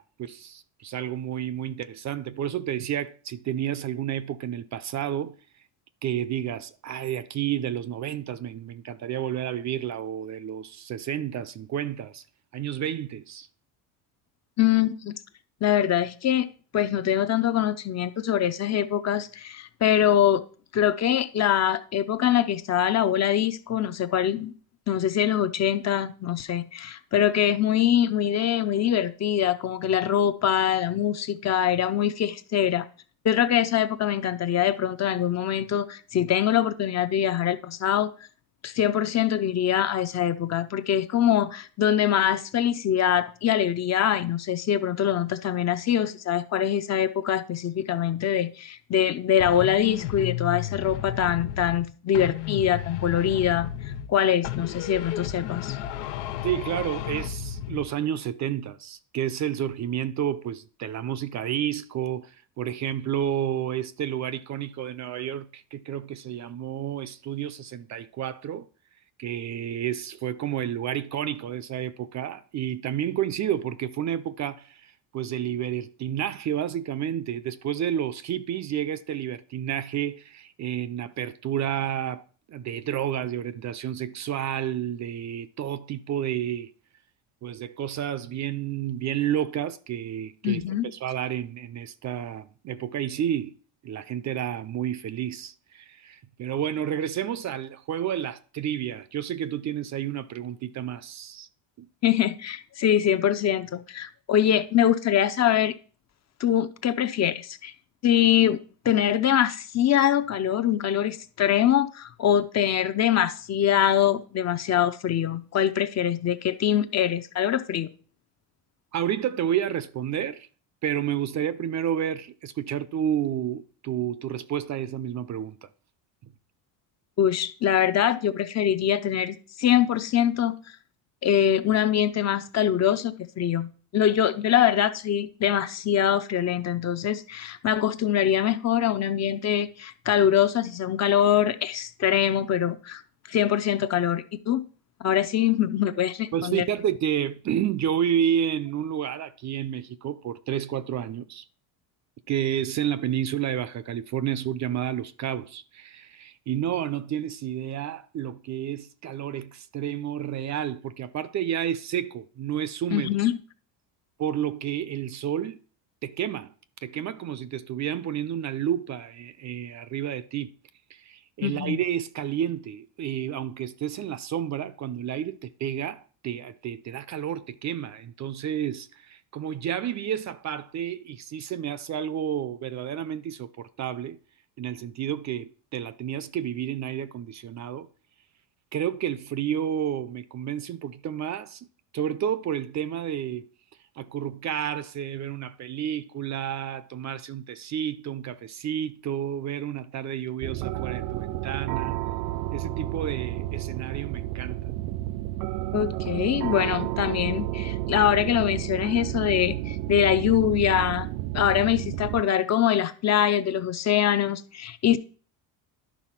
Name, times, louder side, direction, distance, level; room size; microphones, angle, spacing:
voice 1, 0.0-5.3 6.0-12.2 12.5-13.5 56.4-68.7 69.2-82.2 82.5-86.7 87.4-90.6 90.9-93.5 93.8-101.5 101.8-101.9 118.9-120.5 120.8-125.7 126.2-126.3 146.3-151.4 152.3-163.1 164.2-165.6 166.0-166.5 166.8-170.5 170.9-184.2 184.6-187.9 188.7-191.7 191.9-193.5 194.0-202.0 202.5-204.6, right 10 dB, 40° right, 0.5 m, -30 dB
voice 2, 14.6-15.1 15.6-16.5 16.7-20.4 20.7-24.5 24.9-32.9 33.2-38.1 38.6-55.8 90.4-90.9 102.0-105.7 106.4-107.7 108.0-108.6 108.8-117.9 127.2-130.6 131.2-143.0 143.3-144.6 145.0-146.6 162.9-163.4 171.4-171.8 205.7-211.1 211.3-215.0, left 10 dB, 35° left, 0.7 m, -23 dB
sound 1, 49.4-51.9 52.1-54.2 54.4-57.9, left 12 dB, 90° left, 0.8 m, -33 dB
sound 2, 200.4-212.2, right 16 dB, 90° right, 0.5 m, -31 dB
11.5 x 4.0 x 5.8 m
cardioid pair, 110°, 45 cm